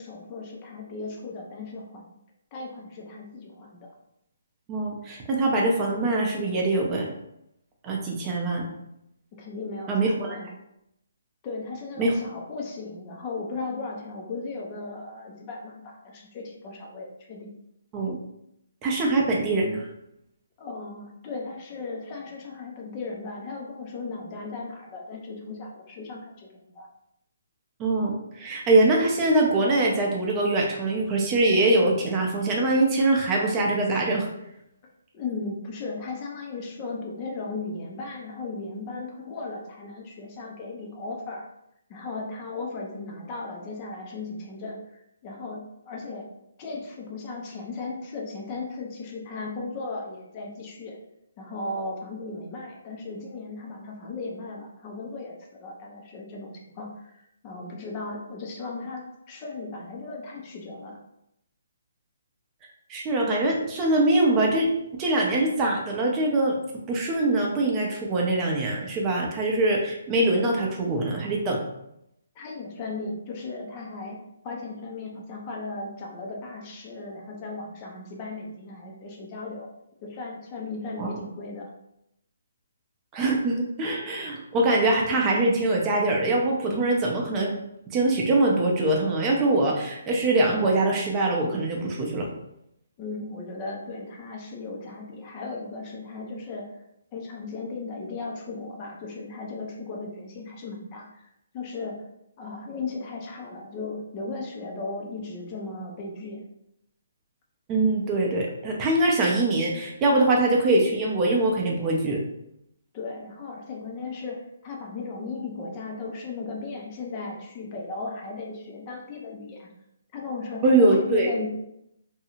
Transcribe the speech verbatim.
首付是他爹出的，但是还贷款是他自己还的。哦，那他把这房子卖了，是不是也得有个啊几千万？肯定没有啊，没还。对，他是那种小户型，然后我不知道多少钱，我估计有个几百万吧，但是具体多少我也不确定。哦，他上海本地人啊？呃，对，他是算是上海本地人吧，他又跟我说老家在哪儿的，但是从小都是上海这边的。哦，哎呀，那他现在在国内在读这个远程的预科，其实也有挺大风险。那万一签证还不下，这个咋整？嗯，不是，他相当于说读那种语言班，然后语言班通过了才能学校给你 offer，然后他 offer 已经拿到了，接下来申请签证，然后而且这次不像前三次，前三次其实他工作也在继续，然后房子也没卖，但是今年他把他房子也卖了，然后工作也辞了，大概是这种情况。嗯、呃，不知道，我就希望他顺利吧，他这个太曲折了。是啊，感觉算算命吧，这这两年是咋的了？这个不顺呢，不应该出国这两年是吧？他就是没轮到他出国呢，还得等。他也算命，就是他还花钱算命，好像花了找了个大师，然后在网上几百美金还随时交流，就算算命算的也挺贵的。我感觉他还是挺有家底儿的，要不普通人怎么可能经得起这么多折腾啊？要是我要是两个国家都失败了，我可能就不出去了。嗯，我觉得对他是有家底，还有一个是他就是非常坚定的一定要出国吧，就是他这个出国的决心还是蛮大，就是呃运气太差了，就留个学都一直这么被拒。嗯，对对，他他应该是想移民，要不的话他就可以去英国，英国肯定不会拒。对，然后而且关键是他把那种英语国家都申了个遍，现在去北欧还得学当地的语言。他跟我说他要哎呦，学那个对，语，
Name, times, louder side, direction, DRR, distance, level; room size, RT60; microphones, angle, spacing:
voice 1, 0.0-2.2 2.5-3.9 9.3-10.5 11.4-17.5 20.6-26.9 35.1-41.5 41.9-46.3 46.6-51.0 51.4-61.0 72.3-79.7 80.0-81.7 93.0-96.8 97.1-101.3 101.5-102.0 102.4-106.4 112.9-119.7 120.1-121.5, left 3 dB, 30° left, -1 dB, 0.5 m, -36 dB
voice 2, 4.7-7.1 7.8-8.7 9.9-10.4 12.0-12.1 17.9-18.2 18.8-19.9 27.8-34.3 62.9-66.6 66.9-71.6 81.0-81.1 83.1-87.5 87.9-92.3 107.7-112.2 120.6-121.3, right 2 dB, 20° right, -1 dB, 0.5 m, -23 dB
2.6 x 2.3 x 2.9 m, 0.80 s
figure-of-eight pair, 140°, 0 cm